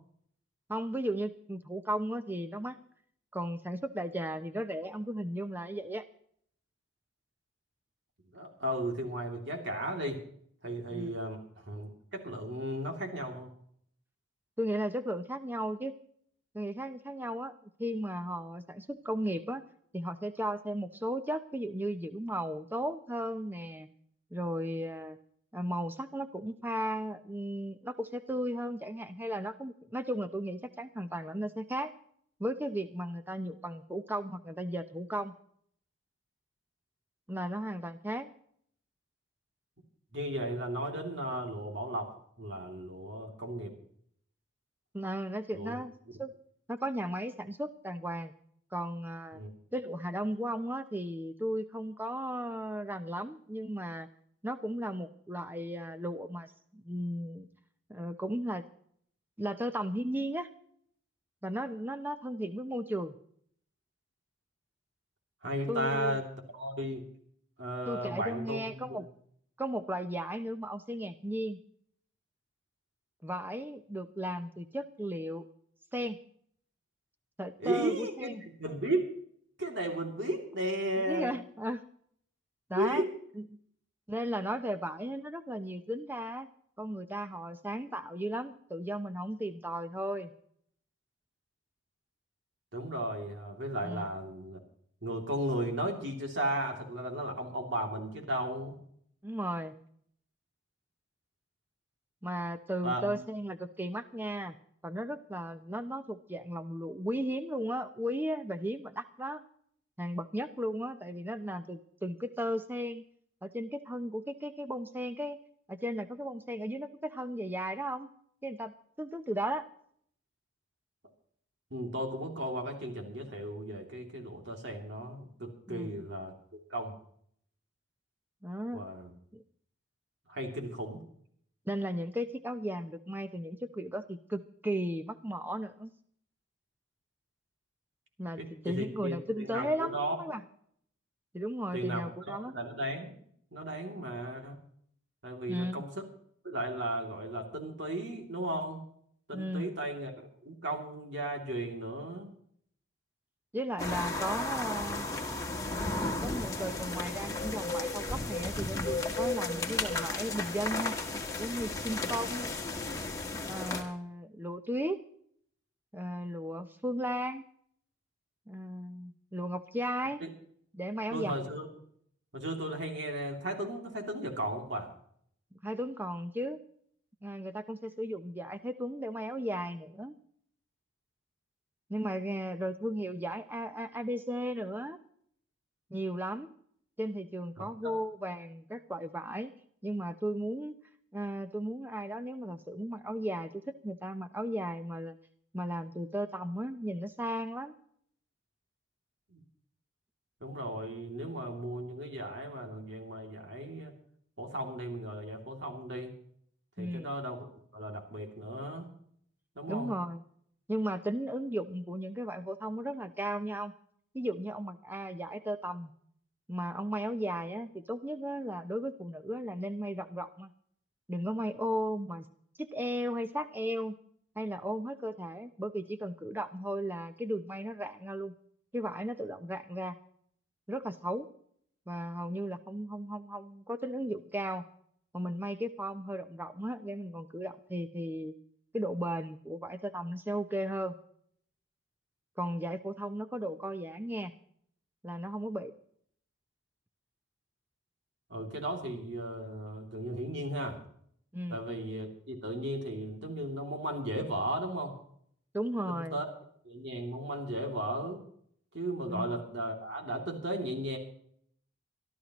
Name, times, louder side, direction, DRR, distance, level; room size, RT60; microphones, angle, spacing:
voice 1, 0.7-2.8 3.3-6.0 10.9-11.2 14.6-15.9 16.5-17.5 17.8-19.6 19.9-23.9 24.3-25.2 25.5-31.9 32.4-35.3 37.3-38.3 44.9-45.9 46.2-46.3 46.7-48.3 48.7-49.4 49.7-54.1 54.4-57.5 57.9-58.6 59.4-60.5 61.4-63.1 65.7-66.2 67.9-69.1 69.6-71.6 73.2-75.4 75.9-76.2 77.4-78.4 81.0-81.8 82.7-83.0 83.4-83.5 84.1-86.5 86.8-90.3 93.8-94.1 99.2-99.7 102.2-104.6 104.8-109.4 110.0-113.0 113.4-115.4 115.7-118.1 118.4-118.7 119.0-119.6 125.7-126.1 128.4-128.9 129.3-129.4 131.7-135.9 138.2-140.4 141.3-142.5 145.5-145.9 149.3-149.7 153.5-155.2 155.8-161.0 161.4-162.5 163.4-165.0 165.9-167.4 168.5-170.2 170.7-171.4 175.5-176.6 177.2-180.2 181.9-185.0 185.9-186.5 187.0-189.5 189.8-190.8 191.1-195.2 195.5-197.7 206.8-207.1 209.7-210.2 210.7-213.7 214.1-215.9 216.5-220.5 221.1-222.3 222.6-224.0 224.4-228.3 228.7-230.0 230.7-231.3 231.9-234.6 235.1-238.3 238.7-241.0 242.4-244.3 245.0-245.7 251.3-251.6 255.5-256.2 259.1-259.3, equal, 10° right, 10 dB, 0.7 m, -35 dB
voice 2, 8.3-10.2 10.6-13.5 40.1-42.1 42.4-43.7 45.5-45.8 49.3-49.5 65.4-66.3 66.5-67.0 67.6-69.0 77.6-79.1 79.6-81.4 82.7-83.1 92.7-94.6 95.0-98.8 102.8-103.2 121.7-126.9 128.7-129.1 130.3-131.0 138.4-140.4 141.7-143.1 143.5-144.6 145.2-146.0 146.4-148.8 149.3-150.1 150.4-152.3 170.2-170.3 171.1-171.7 172.3-174.9 187.6-187.7 199.3-199.4 200.4-203.9 204.4-206.1 206.8-207.5 207.7-208.9 209.6-209.9 248.3-250.8 251.5-254.9 255.9-256.2 256.6-258.2 258.7-261.0, right 1 dB, 65° right, 2 dB, 2.9 m, -35 dB
sound 1, 153.8-163.8, left 2 dB, 15° left, 1.6 m, -34 dB
24.0 x 12.5 x 3.1 m, 0.62 s
head